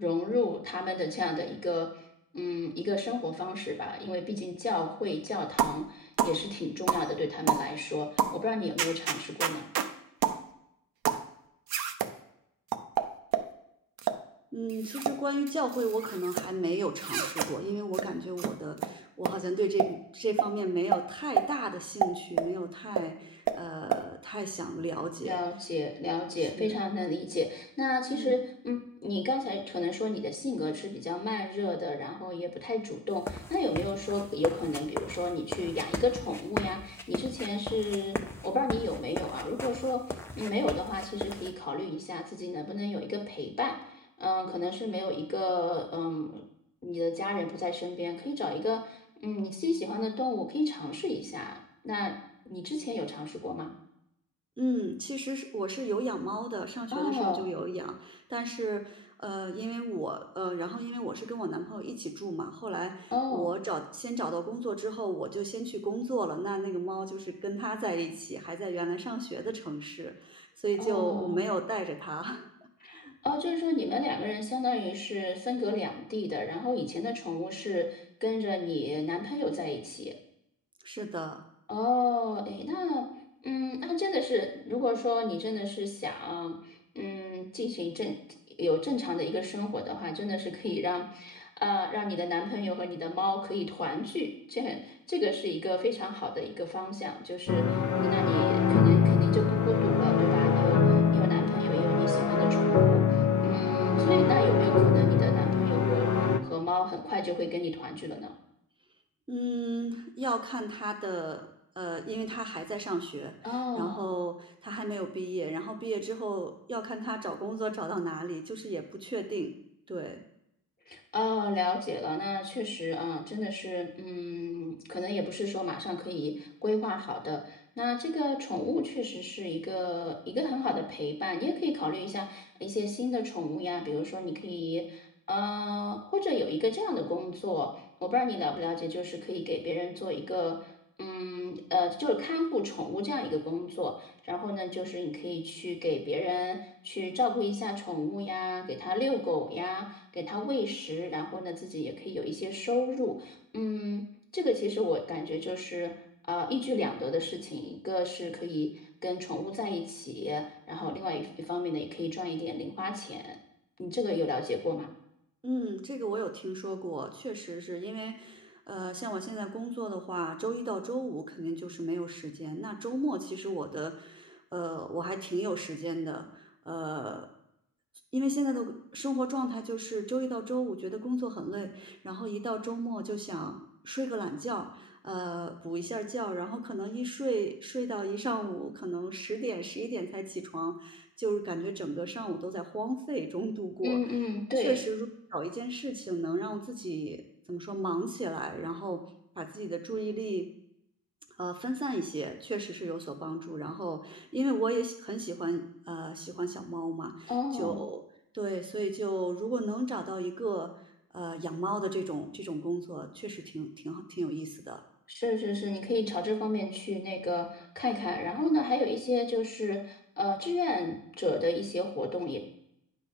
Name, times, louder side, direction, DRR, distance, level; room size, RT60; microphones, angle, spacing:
voice 1, 0.0-2.1 2.3-9.7 25.2-28.4 28.6-38.2 38.4-46.4 46.8-52.1 52.5-53.7 56.9-57.5 63.1-63.5 70.8-71.4 72.8-80.1 81.7-83.0 83.4-88.1 88.6-108.3 113.4-114.1 120.9-140.7 141.0-154.0 154.3-155.9 156.3-163.4 163.8-164.9 193.8-194.8 207.3-207.8 215.1-222.4, left 2 dB, 25° left, 2 dB, 1.3 m, -32 dB
sound 1, 5.6-5.8 6.2-6.4 6.9-7.1 7.5-7.7 8.2-8.4 8.8-9.9 10.2-10.4 11.0-11.3 11.7-12.1 12.7-13.5 14.0-14.2 14.7-15.2 15.5-16.4 17.0-17.5 17.9-18.1 18.4-18.5 18.8-18.9 19.2-19.4 19.8-19.9 20.4-20.5 20.9-21.0 21.4-21.5 22.0-22.5 23.0-23.1 23.5-23.6 23.9-24.0, right 9 dB, 85° right, 0.7 m, -29 dB
voice 2, 14.5-25.4 26.4-26.7 28.1-28.4 54.6-72.5 72.8-73.1 80.8-81.4 109.3-111.5 111.8-119.5 119.9-120.2 165.4-177.3 178.1-194.2 194.6-197.2 197.5-199.0 199.4-200.5 201.4-208.0 208.3-210.8 211.1-214.8, right 1 dB, 15° right, 7 dB, 0.9 m, -34 dB
sound 2, 33.1-41.5, left 1 dB, 5° left, 0.5 m, -37 dB
sound 3, 97.5-106.4, left 6 dB, 55° left, 0.7 m, -24 dB
9.3 x 3.5 x 6.1 m, 0.76 s
wide cardioid pair, 125°, 36 cm